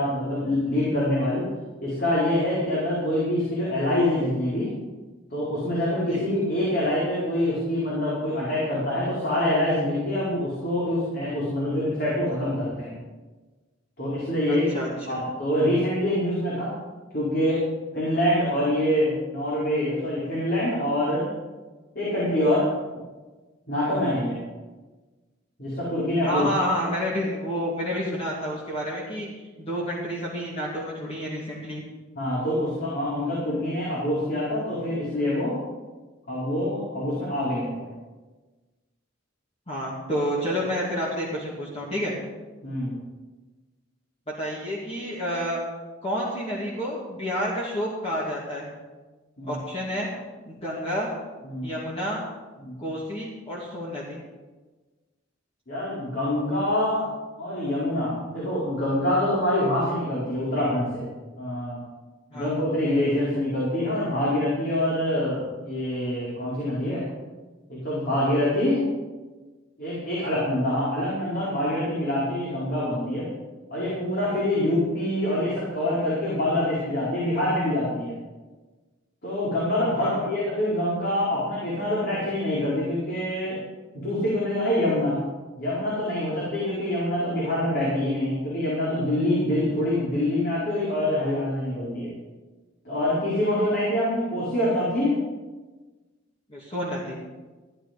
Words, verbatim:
मतलब लीड करने वाली। इसका ये है कि अगर कोई भी इसके जो एलाइज हैं जितने भी, तो उसमें से अगर किसी भी एक एलाई पे कोई उसकी मतलब कोई अटैक करता है, तो सारे एलाइज मिलके अब उसको उस उस मतलब जो थ्रेट को खत्म करते हैं। तो इसलिए ये, अच्छा अच्छा। हाँ, तो रिसेंटली एक न्यूज़ में था, क्योंकि फिनलैंड और ये नॉर्वे, सॉरी फिनलैंड और एक कंट्री और नाटो में आई है, जिसका तुर्की ने हाँ अपोज हाँ किया हाँ, है। मैंने भी वो मैंने भी सुना था उसके बारे में कि दो कंट्रीज अभी नाटो में जुड़ी हैं रिसेंटली। हाँ, तो उसका हाँ, उनका तुर्की ने अपोज किया था, तो फिर इसलिए वो अब वो अब उसमें आ गई हैं वो। हाँ तो चलो मैं फिर आपसे एक क्वेश्चन पूछता हूँ, ठीक है। हम्म। बताइए कि अ, कौन सी नदी को बिहार का शोक कहा जाता है। हम्म। ऑप्शन है गंगा, हम्म। यमुना, हम्म। कोसी और सोन नदी। यार गंगा और यमुना, देखो गंगा तो हमारी वहां से निकलती है उत्तराखंड से, अ, हाँ गंगोत्री ग्लेशियर से निकलती है, और भागीरथी और ये कौन सी नदी है, एक तो भागीरथी, एक एक अलकनंदा, हाँ अलकनंदा और भागीरथी मिला के ये गंगा बनती है। और ये पूरा फिर ये यूपी और ये सब कवर करके बांग्लादेश में जाती है, बिहार में भी जाती है। तो गंगा तो बहुत हाँ बड़ी है, तो फिर गंगा अपना इतना तो ट्रैक चेंज नहीं करती, क्योंकि दूसरी बनेगा है यमुना। यमुना तो नहीं हो सकती, क्योंकि यमुना तो बिहार में बहती ही नहीं, क्योंकि यमुना तो दिल्ली दिल थोड़ी दिल्ली में आती है और हरियाणा से निकलती है। तो और तीसरी कौन सी बताई थी आपने, कोसी, और चौथी? सोन नदी।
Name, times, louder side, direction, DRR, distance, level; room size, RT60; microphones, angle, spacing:
voice 1, 0.0-1.5 1.8-4.7 5.3-12.9 14.0-14.7 15.1-16.7 17.1-17.6 17.9-21.3 21.9-22.6 23.7-24.4 25.6-26.4 32.2-35.6 36.3-37.9 42.6-42.9 49.4-49.6 51.4-51.7 52.6-52.8 55.7-57.1 57.4-61.1 61.4-61.8 62.3-67.0 67.7-68.8 69.8-73.3 73.7-78.1 79.2-83.6 84.0-85.2 85.6-92.1 92.8-95.2, left 1 dB, 55° left, -8 dB, 4.6 m, -25 dB
voice 2, 14.5-15.2 26.2-29.3 29.6-31.8 39.7-42.1 44.3-45.6 46.0-48.7 49.5-50.1 50.5-51.1 51.6-52.2 52.8-54.2 62.3-62.5 80.0-80.2 96.5-97.2, equal, 30° left, -5 dB, 2.6 m, -29 dB
15.0 x 10.5 x 5.2 m, 1.2 s
head